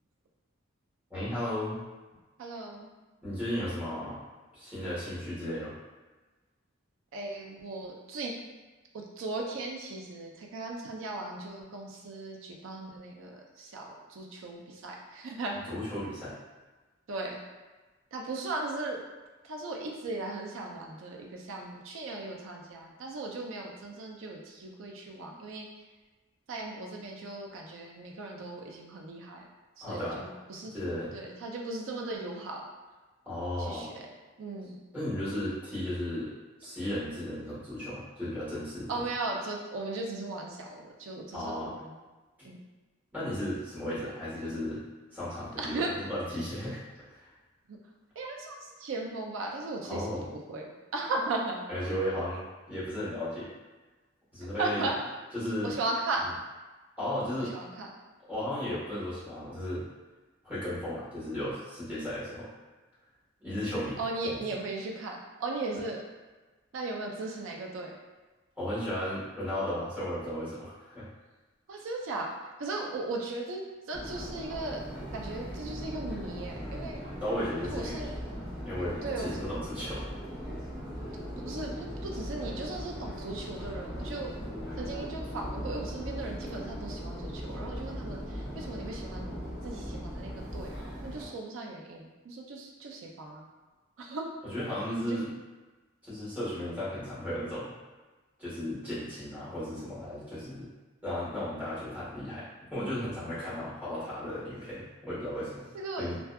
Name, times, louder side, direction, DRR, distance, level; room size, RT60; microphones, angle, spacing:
voice 1, 1.1-1.8 3.2-4.2 4.5-5.7 15.7-16.3 29.8-30.3 30.7-31.2 33.2-33.9 34.9-36.3 36.6-39.0 41.3-41.7 43.1-44.8 45.1-46.8 47.1-47.3 49.9-50.3 51.7-53.5 54.3-54.9 55.3-55.8 57.0-57.5 58.3-59.8 60.4-62.5 63.4-64.4 68.6-71.1 77.2-78.1 78.6-80.1 94.4-95.3 96.0-97.7 98.4-100.7 101.0-106.2, left 1 dB, 10° right, -13 dB, 1.2 m, -35 dB
voice 2, 2.4-2.9 7.1-8.3 8.9-15.7 17.1-17.4 18.1-19.0 19.4-25.7 26.5-29.4 29.8-30.7 31.1-32.6 33.6-34.1 34.4-34.7 38.9-42.0 42.4-42.6 45.6-45.9 47.7-47.8 48.2-51.6 54.4-55.0 55.6-56.3 57.4-57.9 64.0-66.0 66.7-68.0 71.7-72.3 72.6-74.8 75.1-77.0 77.7-78.1 79.0-79.4 81.5-84.3 84.8-90.7 91.0-93.5 94.0-94.3 95.0-95.2 105.7-106.1, right 2 dB, 80° right, 0 dB, 0.4 m, -37 dB
Subway metro underground, 73.9-91.2, equal, 25° right, 1.3 m, -39 dB
2.6 x 2.3 x 2.2 m, 1.2 s
head